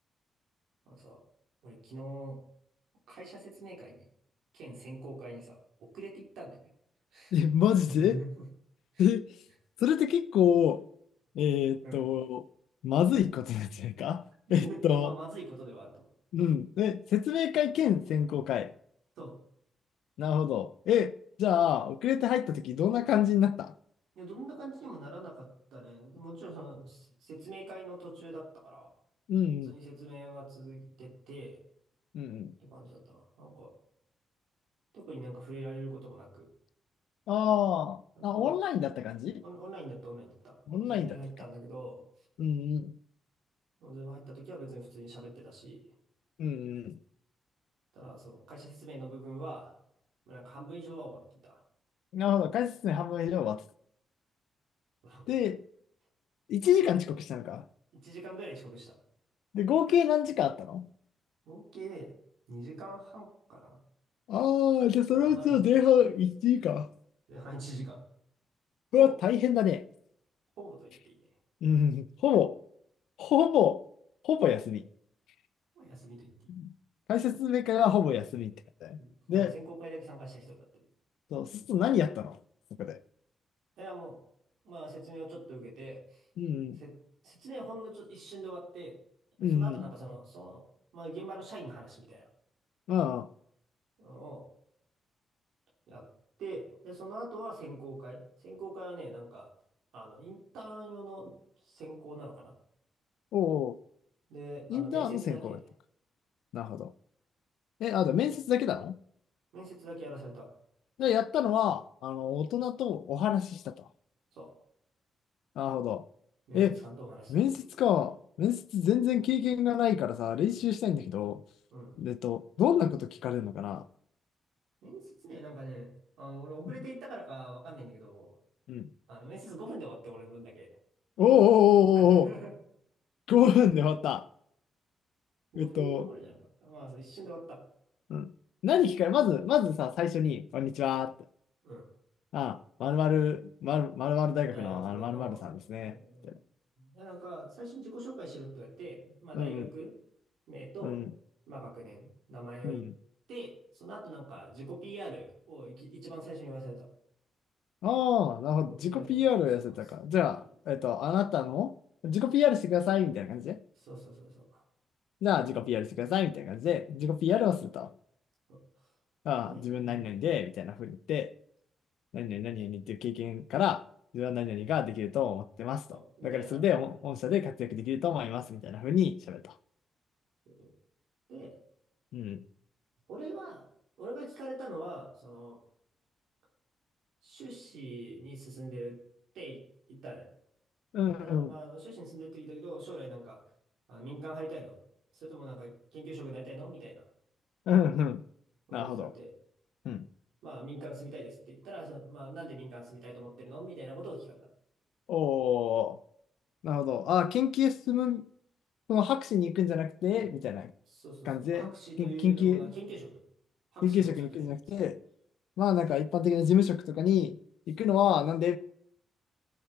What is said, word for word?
あのさ、俺昨日、会社説明会に、兼選考会にさ、遅れて行ったんだよね。え、マジでえ、それって結構、えーっうん。と、まずいことなんじゃないか。えっまあ、と、まずいことではあると思う。うん。え、説明会兼選考会。そう。なるほど。え、じゃあ、遅れて入った時どんな感じになった？いや、どんな感じにもならなかったね。もちろんその、せ説明会の途中だったから、うん、普通に説明は続いてて、うん、うん。って感じだったな。なんか、特になんか触れられることもなく、ああ、あ、オンラインだった感じ？オンオンラインだったオンラインだった。オンラインでだったか。入ったんだけど、うん、ズーム入った時は別に普通に喋ってたし、うん、うん。ただその会社説明の部分は、なんか半分以上は終わってた。なるほど。解説ね、半分以上終わってた。で、いちじかん遅刻したのか。いちじかんぐらい遅刻した。で、合計何時間あったの？合計でにじかんはんかな。ああ、じゃあそのうちの前半いちじかん。前半いちじかん。これは大変だね。ほぼと言っていいね。うん、ほぼ、ほぼ、ほぼ休み。まあ休みと言っていい。解説目からほぼ休みって感じだね。うん、まあ、で、選考会だけ参加した人だったり。そう、すると何やったのそこで？いやもう、まあ説明をちょっと受けて、うん、せ説明ほんのちょっと一瞬で終わって、うん、その後なんかその、その、まあ現場の社員の話みたいうん、あなのをやって、で、その後は選考会。選考会はね、なんか、あの、インターン用の選考なのかな。おおで、あの、面インターンの接だけ。選考だったか。なるほど。え、あと面接だけだの？面接だけやらされた。で、やったのは、あの、大人とお話ししたと。そなるほど。う。面接え、官とお話しした。面接か。面接全然経験がないからさ、練習したいんだけど、うん。えっと、どんなこと聞かれるのかな？面接ね、なんかね、あの、俺遅れて行ったからかわかんないんだけど、うん。あの、面接ごふんで終わって、俺の分だけ。おーおーおーおーおー、ごふんで終わった。えっごふんどこと、ろじゃないかな。まあ、そう一瞬で終わった。うん。何聞かれ、まず、まずさ、最初に、こんにちはって。うん。あ、まるまる、まるまるまる大学のあのまるまるさんですね。みたいいや、なんか、最初に自己紹介しろって言われて、まあ、な。うん、大学名と、うん、まあ、学年、名前を言っうん。て、その後なんか、自己 ピーアール をいき一番最初に言わせた。ああ、なるほど。自己 ピーアール をやせたか。じゃあ、えっと、あなたの自己 ピーアール してくださいみたいな感じで。そうそうそうそう。じゃあ、自己 ピーアール してくださいみたいな感じで、自己 ピーアール をすると。ああ、自分何々で、みたいな風に言って、何々何々っていう経験から、自分は何々ができると思ってますと。だからそれで、御社で活躍できると思いますみたいな風に喋ると。で、うん。俺は、俺が聞かれたのは、その、修士に進んでるって言ったね。うん、うん。まあ、修士に進んでるって言ったけど、将来なんか、あ民間入りたいのそれともなんか研究職になりたいのみたいなうん、うん。ことをなるほど。聞かれて、うん。まあ民間住みたいですって言ったら、そのまあ、なんで民間住みたいと思ってるのみたいなことを聞かれた。おー。なるほど。あ、研究進む、その博士に行くんじゃなくて、みたいなそうそうそう。感じで、博士と研いうよりも、研究、研究職。博士の研究職に行くんじゃなく研究。て、まあなんか一般的な事務職とかに行くのはなんで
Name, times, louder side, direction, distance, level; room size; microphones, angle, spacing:
voice 1, 0.9-1.2 1.6-2.4 3.1-4.0 4.5-6.7 7.1-7.3 7.9-8.5 8.9-9.1 11.8-12.0 14.5-16.1 19.2-19.4 24.2-28.9 29.6-31.6 32.6-33.7 34.9-36.5 38.2-38.6 39.4-42.0 43.8-45.9 47.9-49.7 50.3-51.6 55.0-55.2 57.9-59.0 61.5-62.1 62.5-63.8 65.1-65.6 67.3-68.0 68.9-69.2 70.6-71.2 75.8-76.5 79.0-80.8 83.8-84.2 84.6-86.3 86.7-86.9 87.2-89.0 89.4-90.6 90.9-92.3 94.0-94.4 95.9-96.1 96.4-99.5 99.9-101.3 101.6-102.5 104.3-105.6 109.5-110.5 114.3-114.5 116.5-117.5 121.7-122.0 124.8-125.9 126.2-128.3 129.1-130.7 131.9-132.5 135.5-137.6 141.6-141.9 144.3-146.4 146.8-149.9 150.5-151.0 151.5-152.8 153.3-156.9 158.6-159.3 160.3-160.4 161.0-161.2 163.7-164.6 167.2-167.3 168.5-168.9 169.5-170.0 172.5-172.9 175.9-176.9 180.5-180.7 181.3-181.5 183.1-183.6 184.0-185.6 187.2-189.0 189.3-189.6 189.9-190.3 191.2-193.4 193.9-194.8 195.1-197.0 198.7-199.3 200.4-204.5 210.9-213.2 213.7-214.8 217.8-217.9, right 2 dB, 85° right, 3.8 m, -44 dB
voice 2, 7.3-8.2 9.0-9.2 9.8-10.8 11.4-12.4 12.8-14.2 14.5-15.1 16.3-18.7 20.2-21.1 21.4-23.7 29.3-29.7 32.1-32.5 37.3-39.4 40.7-41.2 42.4-43.0 46.4-46.9 52.1-53.6 55.3-55.6 56.5-57.6 59.5-60.9 64.3-66.9 68.9-69.8 71.6-72.5 73.2-73.8 74.2-74.8 76.5-76.7 77.1-78.5 78.8-79.0 79.3-79.5 81.3-82.4 82.8-83.0 86.4-86.8 89.4-89.8 92.9-93.3 103.3-103.8 104.7-105.6 106.5-106.9 107.8-109.0 111.0-113.7 115.6-116.0 116.5-116.8 117.3-121.4 122.0-123.8 128.7-128.9 131.2-132.3 133.3-134.3 135.6-136.1 138.1-138.3 138.6-141.1 142.3-146.0 149.3-149.7 150.8-151.0 152.6-152.8 157.8-160.4 160.7-161.7 162.0-163.6 165.2-167.9 169.3-171.3 172.1-173.8 174.1-176.0 176.2-179.5 182.1-182.4 190.9-191.5 197.7-198.2 198.7-199.1 199.9-200.0 205.1-206.0 206.6-208.2 208.9-210.7 211.3-211.7 212.0-212.7 213.8-215.0 215.6-217.4 217.7-218.6, left 10 dB, 90° left, 0.5 m, -27 dB
14.0 x 7.3 x 4.5 m
cardioid pair, 65°, 0 cm